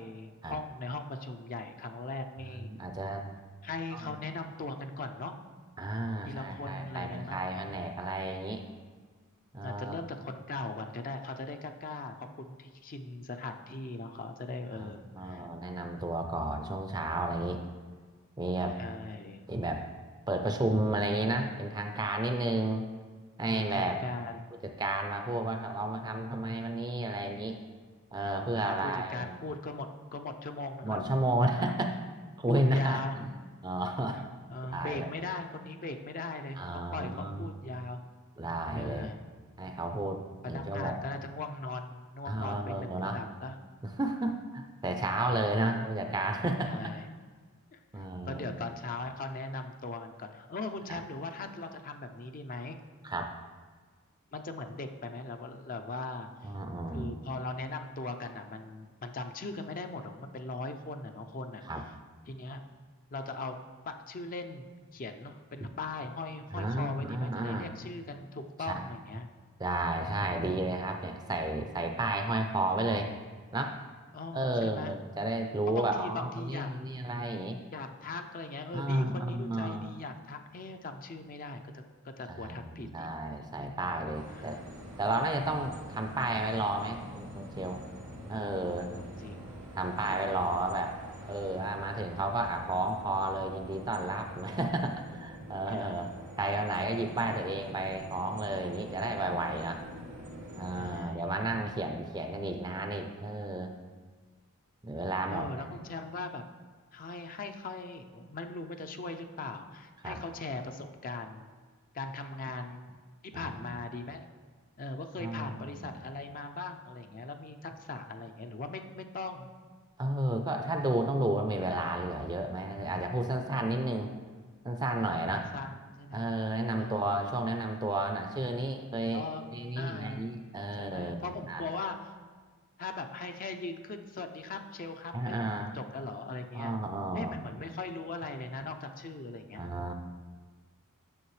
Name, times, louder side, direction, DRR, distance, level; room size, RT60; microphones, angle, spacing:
voice 1, 0.0-2.7 3.6-5.4 6.2-7.4 9.6-15.5 18.7-19.4 23.5-24.5 28.2-31.0 31.6-31.8 32.5-33.3 34.5-38.0 38.8-39.2 40.4-43.5 46.6-47.0 47.7-52.8 54.3-56.5 56.9-61.6 62.3-62.6 63.1-63.6 63.9-69.3 74.1-75.0 75.7-76.8 77.7-83.1 84.3-84.6 88.6-89.6 90.1-90.2 95.7-96.0 97.2-97.4 100.8-101.4 105.3-106.4 106.9-111.5 111.9-112.9 113.2-114.3 114.8-119.5 125.5-126.2 126.7-127.0 129.1-130.3 130.8-132.1 132.8-135.4 135.7-136.7 137.1-139.6, left 3 dB, 40° left, 6 dB, 0.5 m, -40 dB
voice 2, 2.5-3.3 3.9-4.2 5.8-8.6 9.5-10.0 14.8-17.6 18.4-18.8 19.5-19.8 20.3-22.8 23.4-24.0 24.6-27.6 28.1-29.4 30.8-32.0 32.4-34.3 34.7-35.1 36.6-37.5 38.4-39.1 39.6-40.2 40.5-41.0 42.3-43.2 43.8-46.8 47.9-48.7 50.9-51.0 53.0-53.3 56.4-57.2 61.7-61.8 66.5-67.7 68.6-68.8 69.6-73.1 73.5-73.8 74.3-77.6 78.7-79.9 82.3-84.6 85.0-87.8 88.3-88.9 89.7-90.9 91.2-96.1 96.4-99.8 100.6-103.7 104.8-105.8 110.0-110.2 113.3-113.7 115.2-116.0 120.0-124.1 124.6-125.5 126.1-129.2 129.5-131.7 135.1-135.7 136.5-137.4 139.6-139.9, right 1 dB, 20° right, 5 dB, 0.5 m, -32 dB
sound 1, 84.1-101.0, equal, 80° right, 2.3 m, -46 dB
9.6 x 6.5 x 3.2 m, 1.5 s
head